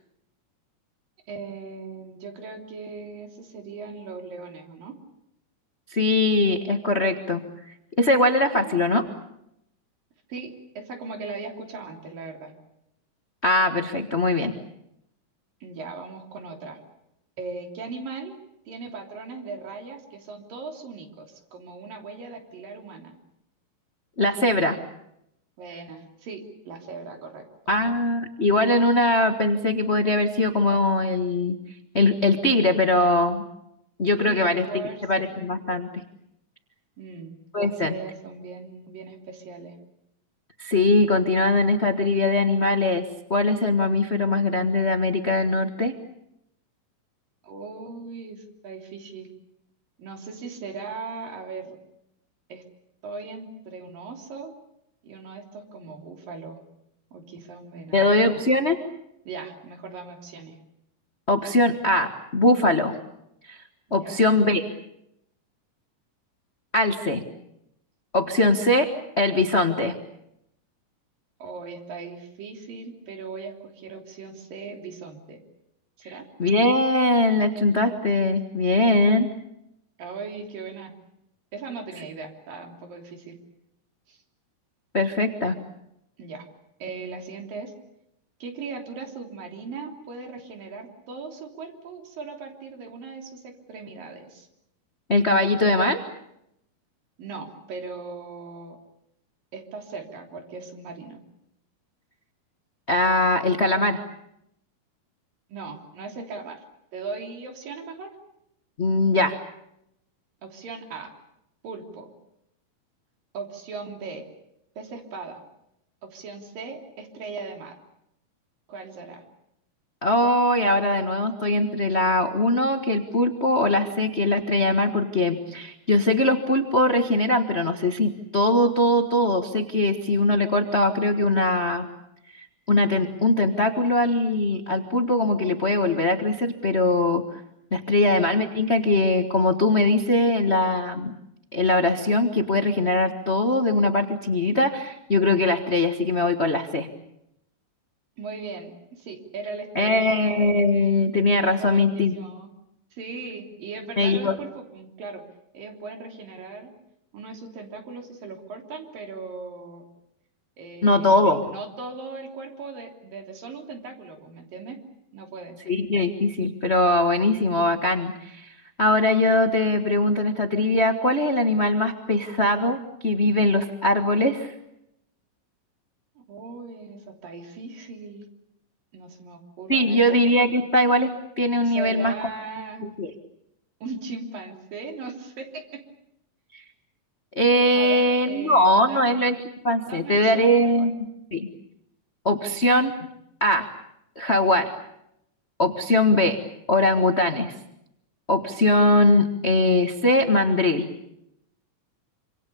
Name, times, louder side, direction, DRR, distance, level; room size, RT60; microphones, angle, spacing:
voice 1, 1.3-5.0 8.5-8.7 10.3-12.5 15.6-16.8 17.4-18.4 18.7-23.2 25.6-27.8 34.3-35.4 37.0-39.8 47.4-49.3 50.0-51.8 52.5-52.6 53.0-54.5 55.0-56.6 57.1-58.6 59.3-60.6 63.9-64.3 71.4-75.4 76.1-76.3 80.0-80.9 81.5-83.4 84.1-84.2 86.2-86.5 86.8-87.7 88.4-94.5 97.2-98.8 99.5-101.2 105.5-106.6 106.9-108.1 110.4-111.1 111.6-112.1 113.3-114.3 114.8-115.4 116.0-117.8 118.7-119.2 148.2-150.2 151.6-152.5 152.9-155.2 155.5-156.7 157.1-159.9 160.6-164.8 165.1-165.6 176.3-178.3 178.9-180.0 181.6-182.8 183.8-185.8 187.8-189.2 189.8-190.9, right 4 dB, 80° right, 3 dB, 5.0 m, -38 dB
voice 2, 5.9-7.4 8.0-9.0 13.4-14.5 24.2-24.8 27.7-31.6 31.9-33.4 34.0-34.7 35.1-36.0 37.5-37.9 40.6-46.0 57.9-58.8 61.3-62.9 63.5-63.6 63.9-64.7 66.7-67.2 68.1-68.9 69.2-69.9 76.4-79.3 84.9-85.6 95.1-96.0 102.9-104.0 108.8-109.4 120.0-131.9 132.4-137.2 137.7-141.2 141.5-146.9 149.7-152.1 154.0-154.3 160.8-161.4 165.7-168.5 168.8-174.5 179.7-182.1 183.0-183.1 186.5-186.6 187.3-189.4 189.6-190.9 191.3-191.5 192.2-193.0 193.4-193.7 194.2-194.7 195.6-196.4 196.7-197.5 198.3-200.9, left 2 dB, 45° left, 5 dB, 0.8 m, -21 dB
27.5 x 26.5 x 6.9 m, 0.80 s
omnidirectional pair, 3.9 m